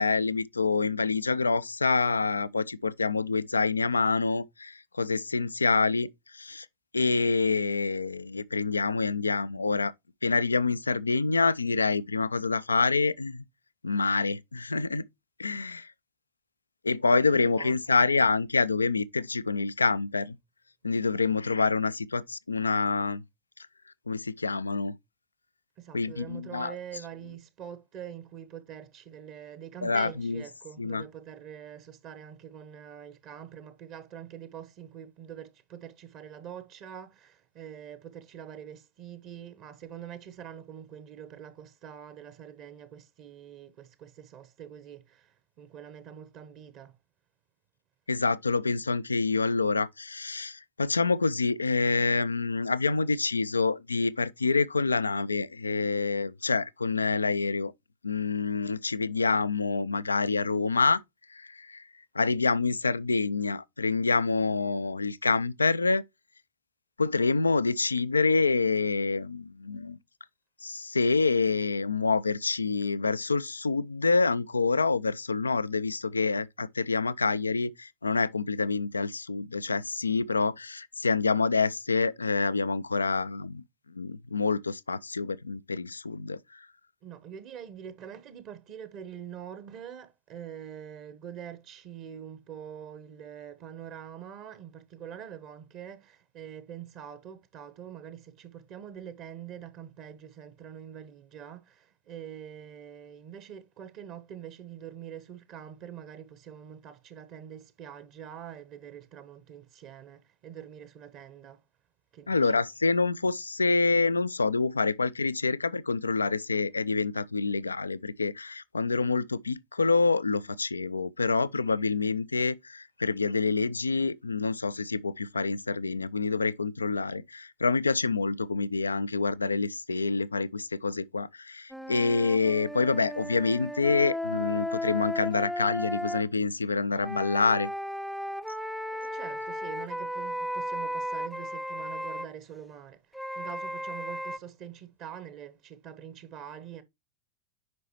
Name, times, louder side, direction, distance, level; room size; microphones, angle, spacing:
voice 1, 0.0-6.1 6.3-6.7 6.9-9.9 10.2-13.4 13.8-15.0 15.4-15.9 16.8-20.4 20.8-23.2 24.1-25.0 25.9-26.7 29.8-30.4 30.8-31.0 48.1-57.7 58.0-61.0 61.3-61.8 62.2-66.0 67.0-70.0 70.6-83.6 84.0-86.4 112.3-137.7, left 4 dB, 80° left, 0.4 m, -27 dB
voice 2, 17.3-17.8 25.8-47.0 87.0-111.6 112.1-112.6 138.8-146.8, right 9 dB, 40° right, 1.0 m, -45 dB
sound 1, 131.7-136.2 137.0-142.3 143.1-144.4, equal, ahead, 0.5 m, -35 dB
9.3 x 5.4 x 3.0 m
figure-of-eight pair, 90°, 0 cm